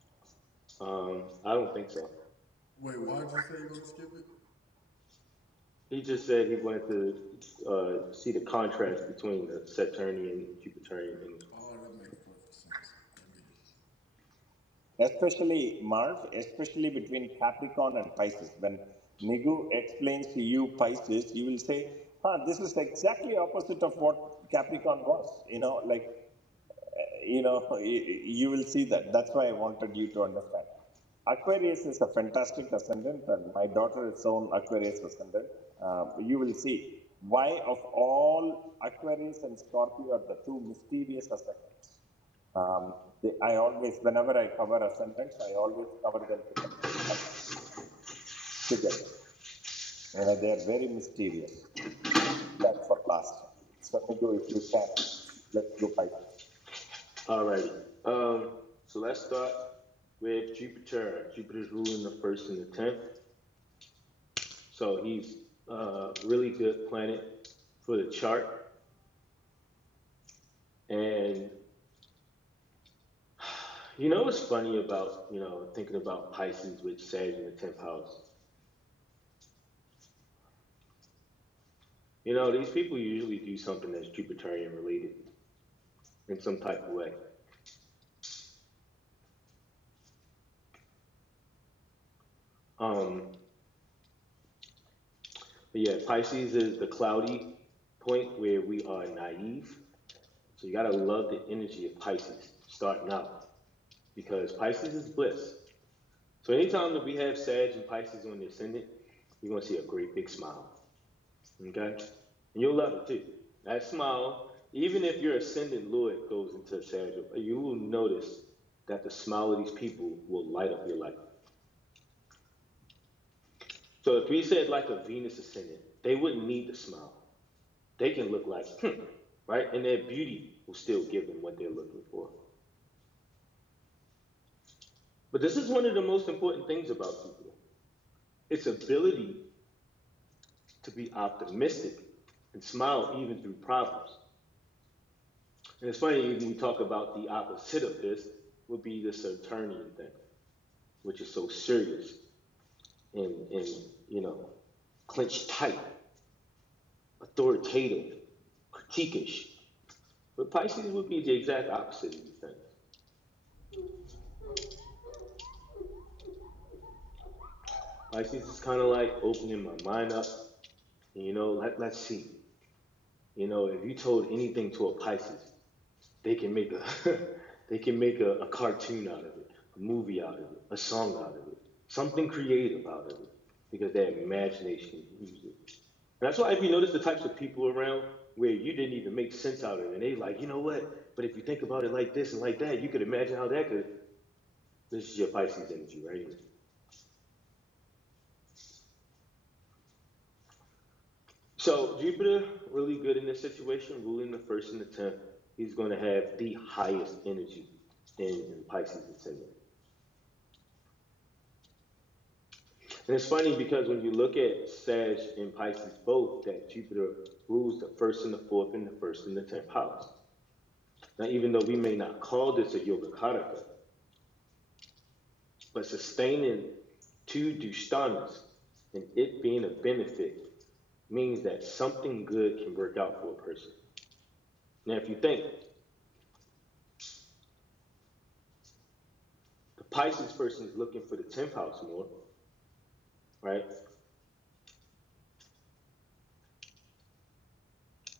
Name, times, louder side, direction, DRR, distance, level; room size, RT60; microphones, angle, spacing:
voice 1, 0.8-2.1 5.9-11.4 45.4-45.5 46.2-49.0 49.4-50.4 51.3-51.4 51.7-52.7 54.6-55.2 56.7-57.8 58.0-58.5 58.9-59.6 60.2-63.0 64.4-65.3 65.7-67.5 67.9-68.5 70.9-71.5 73.4-78.1 82.3-85.1 86.3-87.1 87.7-87.8 88.2-88.5 92.8-93.2 95.3-95.5 95.7-97.4 98.0-99.8 100.6-103.3 104.2-105.5 106.4-108.8 109.4-110.7 111.6-112.1 112.5-113.3 113.6-114.4 114.7-118.4 118.9-121.1 123.7-123.8 124.0-125.8 126.0-127.1 128.0-129.0 129.5-130.4 130.7-132.3 135.3-137.3 138.5-139.3 140.8-141.9 142.5-144.2 145.6-148.3 148.7-150.1 151.0-152.1 153.1-154.5 155.1-155.8 157.4-158.1 158.7-159.5 160.4-162.6 164.6-164.7 167.7-167.8 168.1-170.4 171.1-172.3 173.4-175.4 176.2-179.4 179.8-181.5 181.9-183.3 183.7-185.8 186.2-188.1 188.4-190.9 191.2-193.9 194.9-196.3 196.9-197.0 198.6-198.8 201.6-205.2 205.6-207.6 208.2-209.5 212.8-217.1 217.5-219.9 221.2-223.6 225.7-226.7 227.3-228.4 228.9-230.3 231.1-233.7 234.9-235.5 237.0-237.2 239.9-242.1 243.4-243.7, equal, ahead, 2 dB, 3.8 m, -33 dB
voice 2, 2.8-4.2 11.5-13.7, left 1 dB, 55° left, 8 dB, 6.0 m, -43 dB
voice 3, 15.0-18.8 19.2-21.8 22.2-24.2 24.5-26.0 26.9-30.6 31.3-35.5 35.8-36.8 37.2-41.4 42.5-42.9 43.2-46.4 48.7-48.9 50.1-51.5 52.6-53.3 54.1-54.9 55.5-56.1, right 1 dB, 20° right, 4 dB, 3.0 m, -30 dB
sound 1, 163.5-169.8, left 2 dB, 85° left, 6.0 m, -46 dB
29.0 x 27.5 x 7.3 m, 0.69 s
head